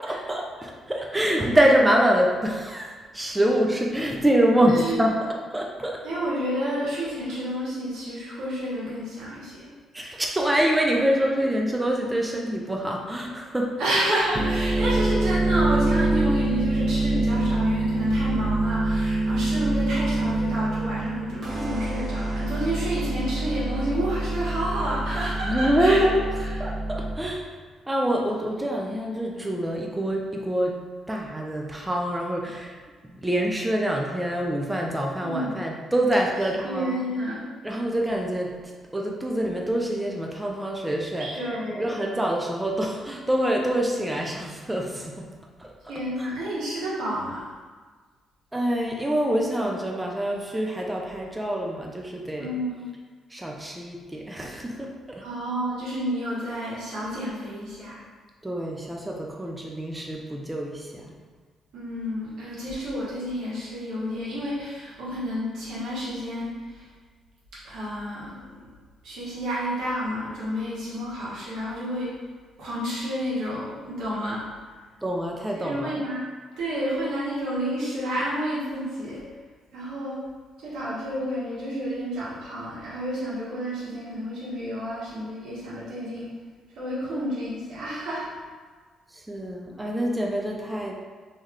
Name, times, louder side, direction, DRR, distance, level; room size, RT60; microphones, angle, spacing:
voice 1, 0.0-6.1 9.9-13.7 25.4-26.3 26.6-27.5 27.9-30.8 31.1-32.8 33.0-36.9 37.6-41.4 41.8-45.3 45.6-45.9 46.2-46.3 48.5-52.6 53.3-55.3 58.4-61.1 75.0-75.9 89.1-90.9, right 1 dB, 10° right, 0 dB, 0.4 m, -25 dB
voice 2, 4.7-5.0 6.0-9.7 13.8-26.1 35.2-35.6 36.6-37.4 41.2-41.9 45.9-47.4 52.4-52.9 55.2-58.0 61.7-66.9 67.6-68.7 69.0-72.1 72.6-74.4 75.5-76.2 76.6-79.2 79.7-80.2 80.6-86.3 86.7-88.3, equal, 80° right, -8 dB, 1.1 m, -30 dB
sound 1, 14.2-27.1, right 2 dB, 45° right, 0.8 m, -25 dB
3.1 x 2.7 x 2.4 m, 1.5 s
cardioid pair, 90°, 0 cm